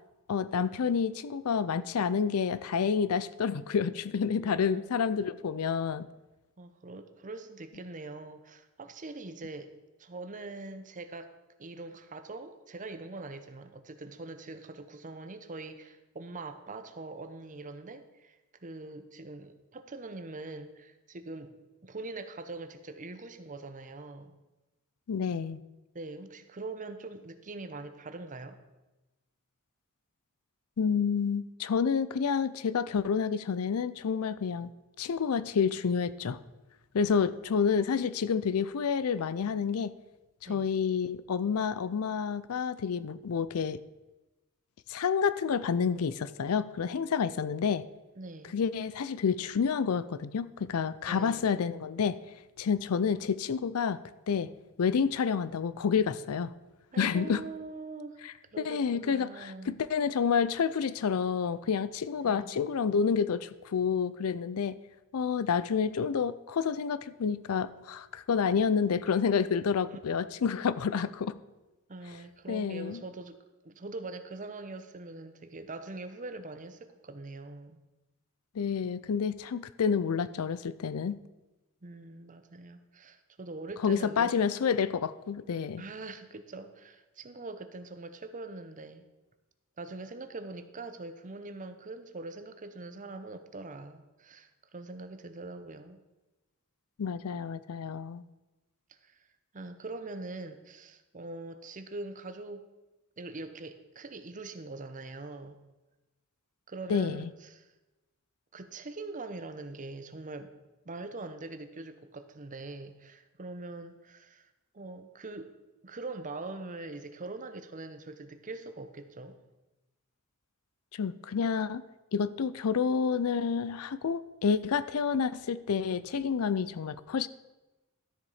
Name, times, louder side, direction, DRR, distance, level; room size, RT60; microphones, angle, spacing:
voice 1, 0.3-6.1 25.1-25.6 30.8-34.7 35.0-36.4 36.9-39.9 40.5-43.8 44.9-47.9 48.5-52.2 52.6-54.5 54.8-56.5 57.0-57.4 58.6-64.8 65.1-71.4 72.5-73.0 78.6-81.2 83.8-85.8 97.0-98.2 106.9-107.3 120.9-121.8 122.1-127.3, left 6 dB, 80° left, 16 dB, 0.4 m, -29 dB
voice 2, 4.4-4.8 6.6-9.7 10.0-11.3 11.6-21.6 21.8-24.3 25.9-28.6 37.0-37.2 40.4-40.7 48.2-48.5 51.1-51.5 56.9-58.2 58.5-59.8 62.2-62.6 69.9-70.2 71.9-73.3 73.6-77.8 81.8-84.8 85.8-89.1 89.8-96.0 98.9-99.2 99.5-102.6 103.2-105.6 106.7-107.7 108.5-110.5 110.8-114.5 114.7-115.5 115.8-119.4, right 3 dB, 35° right, 9 dB, 0.8 m, -43 dB
12.5 x 7.0 x 4.9 m, 1.1 s
head